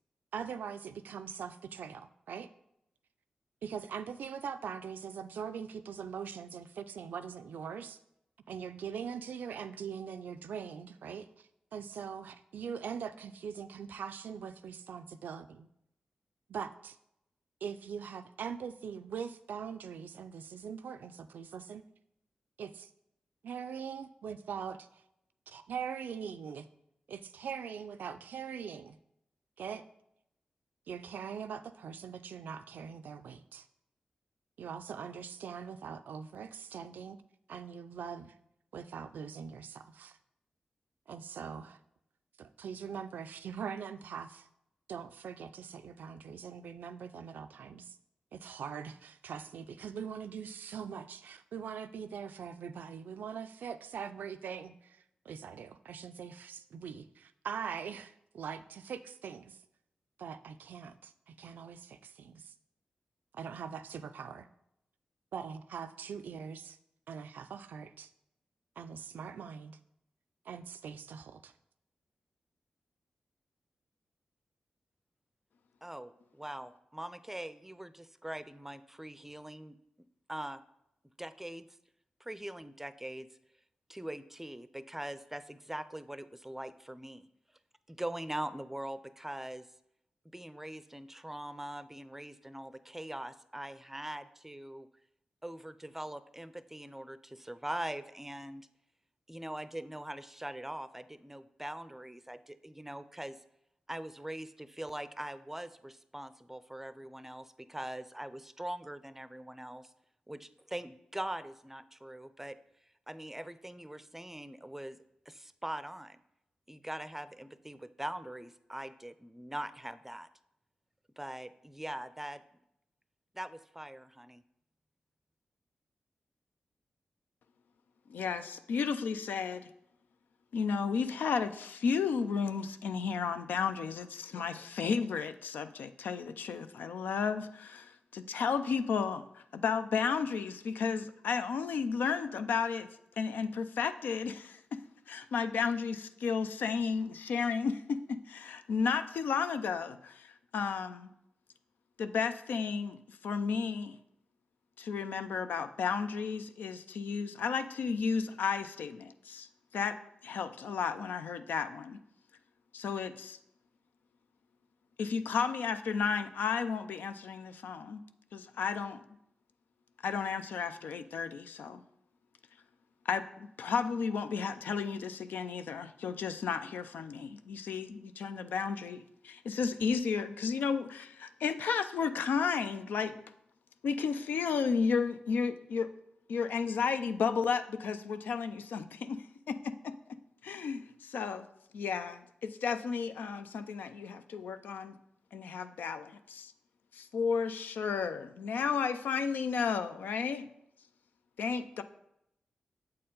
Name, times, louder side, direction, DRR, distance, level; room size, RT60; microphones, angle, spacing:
voice 1, 0.3-2.5 3.6-8.0 8.5-15.7 16.5-17.0 17.6-21.8 22.6-22.9 23.4-25.0 25.5-26.7 27.1-29.0 29.6-29.8 30.9-33.7 34.6-37.2 37.5-38.4 38.7-40.2 41.1-41.8 42.4-44.5 44.9-48.0 48.3-59.6 60.2-62.5 63.3-64.5 65.3-66.8 67.1-68.1 68.8-69.8 70.5-71.5, right 7 dB, 80° right, 11 dB, 0.3 m, -42 dB
voice 2, 75.8-79.8 80.3-80.6 81.2-81.7 82.2-83.3 83.9-87.3 87.9-89.7 90.2-94.9 95.4-98.7 99.3-103.4 103.9-109.9 110.3-112.6 113.1-115.0 115.3-116.2 116.7-120.3 121.2-122.4 123.3-124.4, right 1 dB, 10° right, 13 dB, 0.5 m, -42 dB
voice 3, 128.1-129.7 130.5-142.9 143.2-144.8 145.1-151.1 152.0-154.0 154.8-160.0 160.2-162.0 162.7-163.4 165.0-168.0 168.3-169.0 170.0-171.8 173.1-183.2 183.8-185.9 186.3-190.2 190.4-191.5 191.7-195.0 195.3-196.5 196.9-200.5 201.4-201.8, left 6 dB, 85° left, 10 dB, 0.3 m, -33 dB
7.4 x 4.3 x 3.8 m, 0.79 s
supercardioid pair, 45°, 3 cm